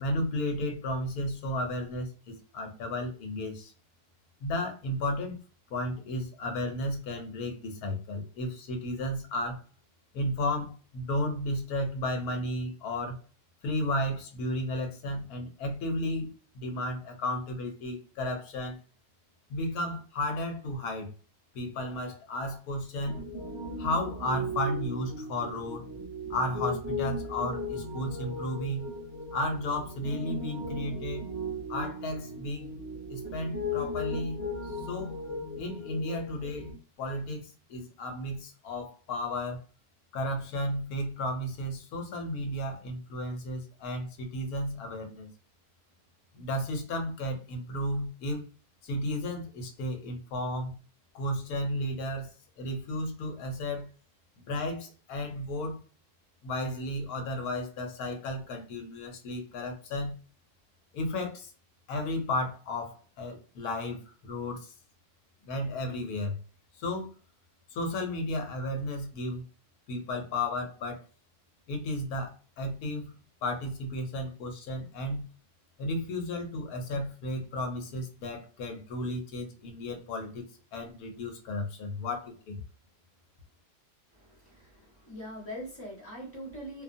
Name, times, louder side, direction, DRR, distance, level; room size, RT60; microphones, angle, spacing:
voice 1, 0.0-3.7 4.4-5.4 5.7-9.6 10.1-13.2 13.6-18.8 19.5-21.1 21.5-23.2 23.8-25.9 26.3-28.9 29.3-31.2 31.7-32.8 33.1-35.2 35.6-36.7 37.0-39.6 40.1-45.3 46.3-48.4 48.8-50.8 51.1-53.9 54.5-55.8 56.4-60.1 60.9-61.5 61.9-64.7 65.5-66.4 66.8-67.1 67.7-69.4 69.9-71.0 71.7-75.2 75.8-80.4 80.7-82.6, left 1 dB, 65° left, 4 dB, 1.1 m, -33 dB
Piano, 23.0-36.7, left 1 dB, 25° right, 0.8 m, -37 dB
voice 2, 84.1-86.8, equal, 10° left, -4 dB, 1.0 m, -42 dB
2.7 x 2.2 x 2.5 m, 0.36 s
omnidirectional pair, 1.8 m